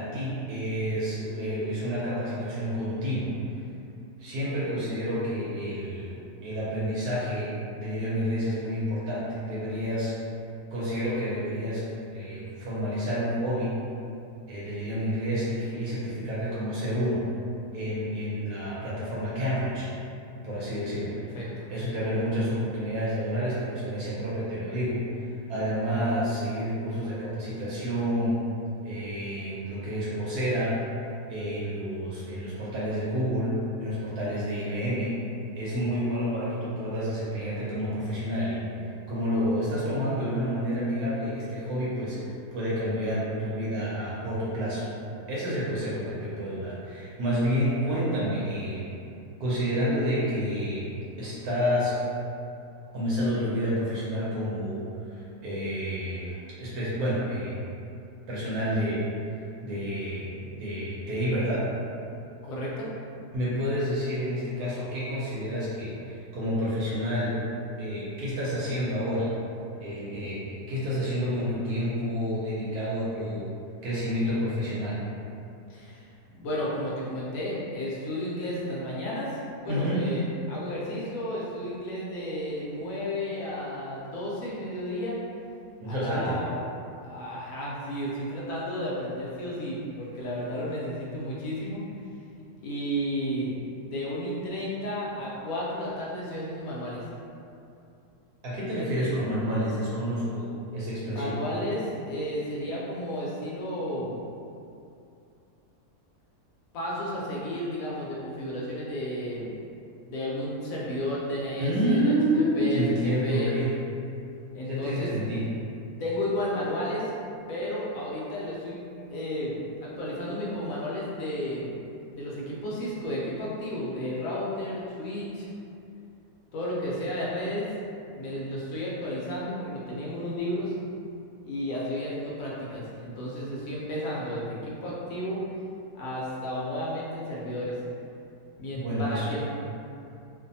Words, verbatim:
ti es, eh, es una capacitación continua. Siempre considero que el, el aprendizaje del idioma inglés es muy importante. Deberías, considero que deberías eh, formalizar un hobby eh, del idioma inglés y, y certificarte como C uno en, en la plataforma Cambridge, por así decirlo. Perfecto. Eso te abre muchas oportunidades laborales, por experiencia propia te lo digo. Además, seguir en cursos de capacitación, eh, en lo que es Coursera, en los, en los portales de Google, en los portales de I B M, es muy bueno para que tú puedas desempeñarte como profesional. Y como lo estás tomando de una manera amigable, este hobby pues puede cambiar tu vida a corto plazo. Ese es el consejo que te puedo dar. Más bien, cuéntame, eh, considerando de que estás comenzando tu vida profesional como, eh, espe- bueno, eh, personal de, de, de T I, ¿verdad? ¿Correcto? ¿Me puedes decir en este caso qué consideras que como profesional, eh, qué estás haciendo ahora? En, eh, ¿qué estás haciendo con tu tiempo dedicado a tu crecimiento profesional? Bueno, como te comenté, estudio inglés en las mañanas. Bueno, Ujú. eh, hago ejercicio, estudio inglés de nueve a doce, mediodía. Interesante. Ah, ajá, sí, estoy tratando de aprender sí o sí, porque la verdad lo necesito muchísimo. Y de una y treinta a cuatro de la tarde estoy haciendo manuales. ¿A qué te refieres con manuales? Desconozco esa expresión. Manuales eh, sería como estilo pasos a seguir, digamos, de configuraciones de, de algún servidor D N S, de Mm, H T T P, entiendo, ok. F T P. Ya te Entonces, entendí. tengo igual manuales, pero ahorita lo estoy eh, actualizándome con manuales de, de los equipos Cisco, de equipo activo, de router, switch, todo lo que sea de redes. Me lo estoy actualizando porque lo tenía en unos libros y estoy haciendo prácticas. Entonces estoy empezando desde equipo activo hasta nuevamente en servidores. Mien- para que Buenazo.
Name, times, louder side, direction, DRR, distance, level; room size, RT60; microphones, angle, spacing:
voice 1, 0.0-3.3 4.2-10.1 10.7-11.8 12.1-13.8 14.5-17.3 17.7-19.9 20.4-21.2 21.7-28.4 28.8-30.8 31.3-35.2 35.5-38.6 39.1-44.8 45.3-48.8 49.4-50.9 51.2-51.9 52.9-54.9 55.1-57.6 58.3-59.0 59.6-61.7 63.3-67.3 67.8-69.3 69.8-70.4 70.7-73.5 73.8-75.0 79.7-80.1 85.8-86.4 98.4-101.4 111.6-113.7 114.7-115.5 138.7-139.3, equal, 75° right, -8 dB, 1.1 m, -29 dB
voice 2, 62.4-62.9 75.7-76.0 76.3-85.2 85.8-86.5 87.0-91.8 92.6-97.0 99.0-99.1 101.1-104.2 106.7-109.6 110.1-113.5 114.5-115.1 116.0-117.1 117.5-121.8 122.1-125.5 126.5-127.7 128.1-130.7 131.4-135.4 135.9-137.8 138.6-139.4, equal, 65° left, -6 dB, 0.9 m, -32 dB
2.6 x 2.5 x 2.6 m, 2.6 s
omnidirectional pair, 1.7 m